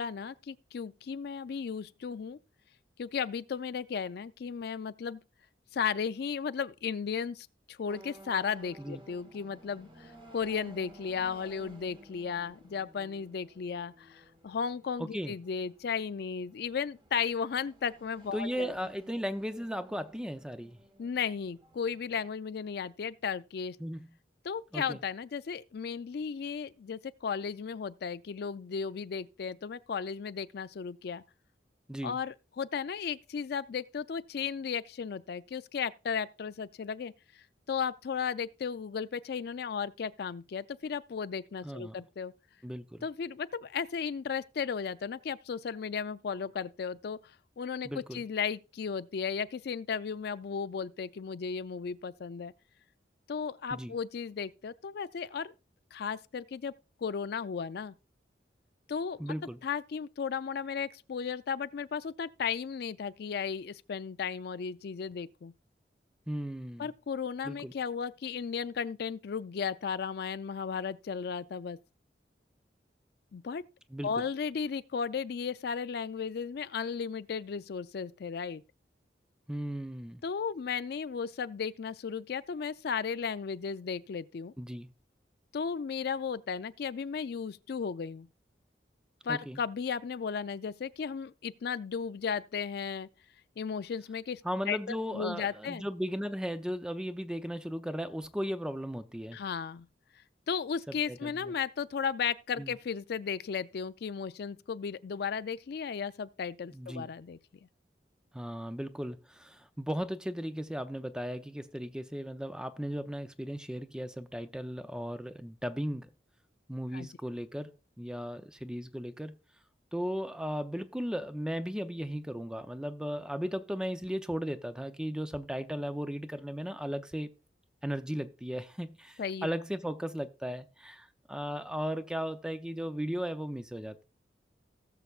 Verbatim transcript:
ना कि क्योंकि मैं अभी यूज्ड टू हूँ, क्योंकि अभी तो मेरा क्या है ना कि मैं मतलब सारे ही मतलब इंडियंस छोड़ के सारा देख लेती हूँ कि मतलब कोरियन देख लिया, हॉलीवुड देख लिया, जापानीज देख लिया, हांगकांग की ओके। चीजें, चाइनीज, इवन ताइवान तक मैं तो पहुंच ये अ, जाती इतनी लैंग्वेजेज़ आपको आती हैं सारी? हूँ। नहीं, कोई भी लैंग्वेज मुझे नहीं आती है, टर्किश। हुँ, हुँ। तो क्या ओके। होता है ना, जैसे मेनली ये जैसे कॉलेज में होता है कि लोग जो भी देखते हैं, तो मैं कॉलेज में देखना शुरू किया। जी। और होता है ना, एक चीज आप देखते हो तो वो चेन रिएक्शन होता है कि उसके एक्टर एक्ट्रेस अच्छे लगे, तो आप थोड़ा देखते हो गूगल पे, अच्छा इन्होंने और क्या काम किया, तो फिर आप वो देखना शुरू हाँ, करते हो। बिल्कुल, तो फिर मतलब ऐसे इंटरेस्टेड हो जाते हो ना कि आप सोशल मीडिया में फॉलो करते हो, तो उन्होंने कुछ बिल्कुल। चीज लाइक की होती है या किसी इंटरव्यू में अब वो बोलते हैं कि मुझे ये मूवी पसंद है, तो आप जी। वो चीज देखते हो। तो वैसे, और खास करके जब कोरोना हुआ ना, तो मतलब बिल्कुल। था कि थोड़ा-मोड़ा मेरा एक्सपोज़र था, बट मेरे पास उतना टाइम नहीं था कि आई स्पेंड टाइम और ये चीज़ें देखूँ। पर हुँ, कोरोना में बिल्कुल। क्या हुआ कि इंडियन कंटेंट रुक गया था, रामायण, महाभारत चल रहा था बस। बट बिल्कुल। ऑलरेडी रिकॉर्डेड ये सारे लैंग्वेजेज़ में अनलिमिटेड रिसोर्सेज़ थे, राइट? हुँ, तो मैंने वो सब देखना शुरू किया, तो मैं सारे लैंग्वेजेज़ देख लेती हूँ। जी। तो मेरा वो होता है ना कि अभी मैं यूज़्ड टू हो गई हूँ। पर ओके। कभी आपने बोला ना जैसे कि हम इतना डूब जाते हैं इमोशंस में कि हाँ, मतलब जो सबटाइटल्स भूल जाते अ, हैं। जो बिगिनर है, जो अभी-अभी देखना शुरू कर रहा है, उसको ये प्रॉब्लम होती है, हाँ, तो उस केस में सबटाइटल्स ना में। मैं तो थोड़ा बैक करके हुँ, फिर से देख लेती हूँ कि इमोशंस को भी दोबारा देख लिया या सबटाइटल्स जी। दोबारा देख लिया। हाँ, बिल्कुल। बहुत अच्छे तरीके से आपने बताया कि किस तरीके से मतलब आपने जो अपना एक्सपीरियंस शेयर किया सबटाइटल और डबिंग हाँ मूवीज़ जी। को लेकर या सीरीज़ को लेकर। तो अ, बिल्कुल मैं भी अभी यही करूँगा। मतलब अ, अभी तक तो मैं इसलिए छोड़ देता था कि जो सबटाइटल है वो रीड करने में ना अलग से एनर्जी लगती है, सही अलग से फ़ोकस लगता है। अ, और क्या होता है कि जो वीडियो है वो मिस हो जाती है।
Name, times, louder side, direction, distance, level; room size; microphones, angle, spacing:
voice 1, 0.0-2.4 3.0-5.2 5.7-18.7 21.0-23.8 24.4-31.2 32.0-37.1 37.7-42.3 43.0-47.2 47.6-52.5 53.3-55.5 55.9-56.7 57.0-57.9 58.9-59.3 59.6-65.5 66.8-71.8 73.3-73.6 74.0-78.6 80.2-84.5 85.5-88.3 89.2-93.1 93.6-94.4 94.7-95.8 99.3-99.9 100.5-107.4 116.9-117.1 129.2-129.5, left 6 dB, 65° left, 0.4 m, -35 dB
sound 1, 7.9-22.3, equal, 30° right, 1.3 m, -55 dB
voice 2, 15.0-15.3 18.3-20.8 23.8-24.1 24.7-25.0 31.9-32.2 41.6-41.9 42.6-43.1 47.8-48.2 53.7-53.9 59.2-59.6 66.3-66.9 67.4-67.7 73.9-74.1 79.5-80.2 84.6-84.9 89.3-89.6 94.4-99.4 100.9-101.5 102.6-102.7 106.7-107.1 108.3-116.1 116.7-119.4 119.9-127.3 127.8-134.0, equal, 5° right, 0.6 m, -36 dB
18.0 x 6.8 x 2.4 m
head